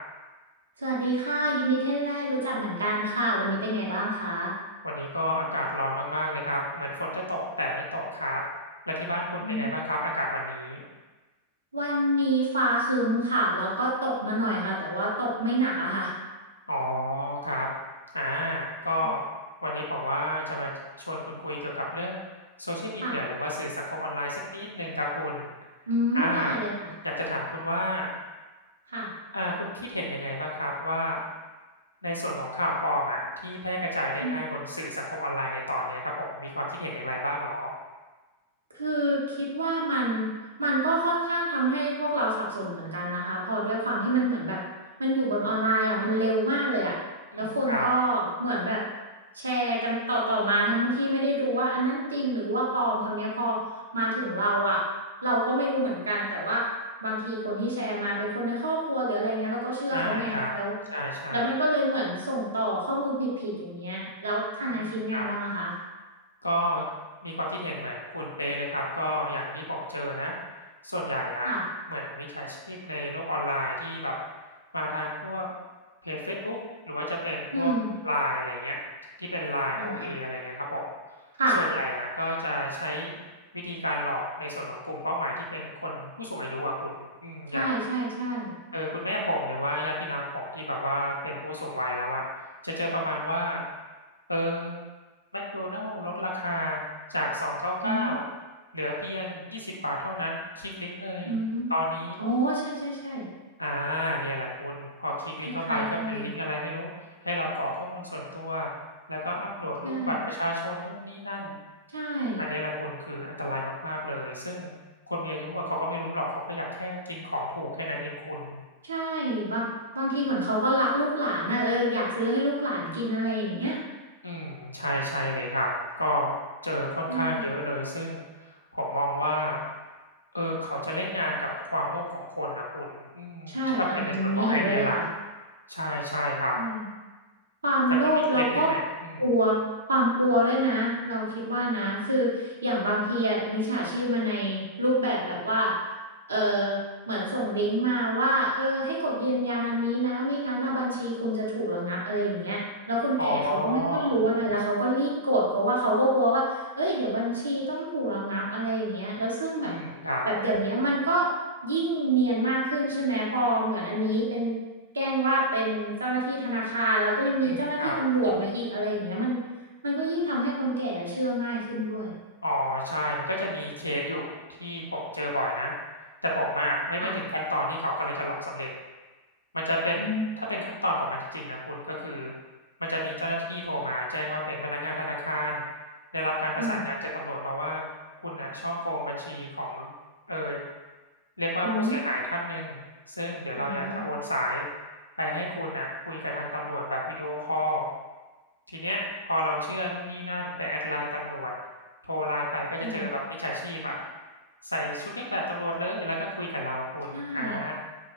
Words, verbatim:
สวัสดีค่ะยินดีที่ได้รู้จักเหมือนกันค่ะวันนี้เป็นไงบ้างคะวันนี้ก็อากาศร้อนมากๆเลยครับเหมือนฝนจะตกแต่ไม่ตกครับแล้วที่บ้านคุณเป็นไงบ้างครับอากาศวันนี้วันนี้ฟ้าครึ้มค่ะแล้วก็ตกมาหน่อยค่ะแต่ว่าตกไม่หนาค่ะอ๋อครับอาก็วันนี้ผมว่าจะมาชวนคุณคุยเกี่ยวกับเรื่อง Social ค่ะ Media หรือว่าสื่อสังคมออนไลน์สักนิดหนึ่งครับคุณอืมอาได้เลยค่ะอยากจะถามคุณว่าค่ะอ่าคุณคิดเห็นยังไงบ้างครับว่าในส่วนของข่าวปลอมอะที่แพร่กระจายได้อืมง่ายบนสื่อสังคมออนไลน์ในตอนเนี้ยครับผมมีความคิดเห็นอย่างไรบ้างเหรอคือคิดว่ามันมันก็ค่อนข้างทำให้พวกเราสับสนเหมือนกันนะคะพอด้วยความที่มันเหมือนแบบมันอยู่บนออนไลน์อะมันเร็วมากเลยอะอืแล้วคนก็มครับเหมือนแบบแชร์กันต่อๆมาทั้งๆที่ไม่ได้ดูว่าอันนั้นจริงหรือว่าปลอมคราวเนี้ยพอมาถึงเราอะเราก็ไม่รู้เหมือนกันแต่ว่าบางทีคนที่แชร์มาเป็นคนในครอบครัวหรืออะไรเงี้ยเราก็เชื่ออาเขาไงครับแล้วใช่แล้วมันก็ๆ เลยเหมือนส่งต่อข้อมูลผิดๆอย่างเงี้ยแล้วทางอืมนั้นคิดยังครับไงบ้างอะคะก็มีความคิดเห็นเหมือนคุณเป๊ะเลยครับก็อย่างที่ผมเจอนะส่วนใหญ่อะค่ะเหมือนมิจฉาชีพในโลกออนไลน์ที่แบบมาทางพวกเพจเฟซบุ๊กหรือว่าจะเป็นพวก อืม ไลน์ อะไรเงี้ยที่เป็น ไลน์ โอ พี อะไรเงี้ยครับผมค่ะส่วนใหญ่อะก็จะใช้วิธีการหลอกในส่วนของกลุ่มเป้าหมายที่เป็นคนผู้สูงอายุอะคุณอืมอใช่ย่างๆๆเอ่อคุณแม่ผมหรือว่าญาติพี่น้องผมที่แบบว่าเป็นผู้สูงวัยแล้วอะจะเจอประมาณว่าเออ แมคโดนัลด์ลดราคาจากอืสองร้อยเก้าสิบเก้ามเหลือเพียงยี่สิบบบาทเท่านั้นคลิกลิงก์เลยอืมตอนนี้อ๋อใช่ๆๆอาเนี่ยแหละคุณพอคลิกลิงก์เข้าไปคล้ายๆกันเลยก็เป็นลิงก์อะไรไม่รู้ให้เรากรอกข้อมูลส่วนตัวแล้วก็อัปโหลดรูปบัตรปใช่ระชาชนนู่นนี่นั่นใช่อันนี้แหละคุณคืออันตรายมากๆเลยซึ่งคนมีอายุอะเขาก็ไม่รู้หรอกเขาก็อยากแค่กินของถูกแค่นั้นเองคุณใช่บางบางทีเหมือนเขาก็รักลูกหลานอะเอออยากซื้อให้ลูกหลานกินอะไรอย่างเงี้ยอืมใช่ใช่เลยครับก็เจอค่อนอืมข้างเยอะเลยซึ่งผมมองว่า เออเขาจะเล่นงานกับความโลภของคนน่ะคุณอืมใช่ถ้าเป็นในส่วนของอันนี้เห็ไอเดียหลักนด้วยเลยค่ะใช่ใช่ครับใช่ความโลแต่คุณมีความภแล้วก็เห็นยังไงอืมกลัวความกลัวด้วยนะเราคิดว่านะคืออย่างบางทีอะมิจฉาชีพมาในรูปแบบแบบว่าเอ่อเหมือนส่งลิงก์มาว่าเออให้กดยืนยันอันนี้นะไม่งั้นน่ะบัญชีคุณจะถูกระงับอะไรอย่างเงี้ยแล้วคนอ๋อแก่เขาก็ไม่ค่อยรู้อะไรแล้วเขาก็รีบกดเพราะว่าเขาก็กลัวว่าเฮ้ยเดี๋ยวบัญชีต้องถูกระงับอะไรอย่างเงี้ยแล้วซึ่งแบบอืมครับแบบเดี๋ยวเนี้ยมันก็ยิ่งเนียนมากขึ้นใช่ไหมพอเหมือนอันนี้เป็นแกล้งว่าเป็นเจ้าหน้าที่ธนาคารแล้วก็ยังมีอืมเจ้าหน้าครับ ที่ตำรวจมาอีกอะไรอย่างเงี้ยมันมันก็ยิ่งทำให้คนแก่เชื่อง่ายขึ้นด้วยอ๋อใช่มันก็จะมีเคสอยู่ที่ผมเจอบ่อยนะแต่ผมอะไม่ไม่ถึงค่ะขั้นตอนที่เขากำลังจะหลอกสำเร็จมันจะเป็นอืมถ้าเป็นขั้นตอนของมันจริงๆอะคุณก็คือมันจะมีเจ้าหน้าที่โทรมาแจ้งว่าเป็นพนักงานธนาคารได้รับการประอืมสานงานจากตำรวจมาว่าคุณน่ะฉ้อโกงบัญชีของเอ่อเรียกว่าอืมผู้เสียหายท่านหนึ่งซึ่งเดี๋ยวเราอยากจะโอานสายไปให้คุณน่ะคุยกับทางตำรวจแบบวิดีโอคอลทีเนี้ยพอเราเชื่อนู่นนี่นั่นไปแอดไลน์ตำรวจ โทร ไลน์ ไปก็จะเจอแบอืมบมิจฉาชีพอะใส่ชุดเครื่องแบบตำรวจเลยแล้วก็คุยกับเราคุณใช่ อา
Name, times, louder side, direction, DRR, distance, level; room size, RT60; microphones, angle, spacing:
voice 1, 0.8-4.5 9.4-9.7 11.7-16.1 23.0-23.1 25.9-26.9 28.9-29.1 34.2-34.4 38.7-40.3 40.6-44.6 45.0-46.9 47.4-48.8 49.3-53.6 53.9-54.8 55.2-56.7 57.0-60.7 61.3-65.7 71.4-71.6 77.5-77.9 79.7-80.1 81.4-81.6 87.5-88.5 97.8-98.1 101.2-101.7 102.2-103.3 105.7-106.3 109.8-110.2 111.9-112.4 118.8-119.7 119.9-123.8 127.1-127.4 133.5-135.0 136.6-136.8 137.6-138.7 139.2-139.6 139.9-145.7 146.3-146.8 147.1-152.6 152.9-159.7 160.3-161.3 161.6-164.6 164.9-169.4 169.8-172.2 177.0-177.1 179.9-180.2 186.6-186.8 191.6-192.0 193.5-194.0 202.8-203.1 207.1-207.6, right 1 dB, 75° right, -3 dB, 0.6 m, -27 dB
voice 2, 4.8-8.4 8.9-10.8 16.7-17.7 18.1-19.2 19.6-20.7 21.1-22.2 22.6-25.5 26.1-26.5 27.0-28.1 29.3-31.2 32.0-37.7 47.3-47.9 59.9-60.5 60.9-61.5 64.7-65.2 66.4-66.9 67.2-70.3 70.8-71.5 71.9-74.1 74.7-75.5 76.0-76.6 76.9-77.7 78.0-78.8 79.2-80.9 81.5-83.2 83.5-87.7 88.7-92.2 92.6-93.6 94.3-94.8 95.3-96.8 97.1-98.2 98.7-101.3 101.7-102.2 103.6-106.9 107.2-108.7 109.1-111.6 112.4-114.7 115.1-118.6 124.2-125.7 126.0-126.3 126.6-129.6 130.3-135.0 135.7-136.6 138.1-139.2 153.2-154.1 159.6-160.3 167.4-168.0 172.4-175.7 176.2-178.7 179.5-182.3 182.8-185.6 186.1-187.8 188.2-189.9 190.3-190.6 191.4-192.8 193.1-194.6 195.2-197.9 198.7-201.5 202.0-204.0 204.6-207.7, equal, 85° left, -1 dB, 0.5 m, -30 dB
2.9 x 2.0 x 3.0 m, 1.2 s
figure-of-eight pair, 90°, 0 cm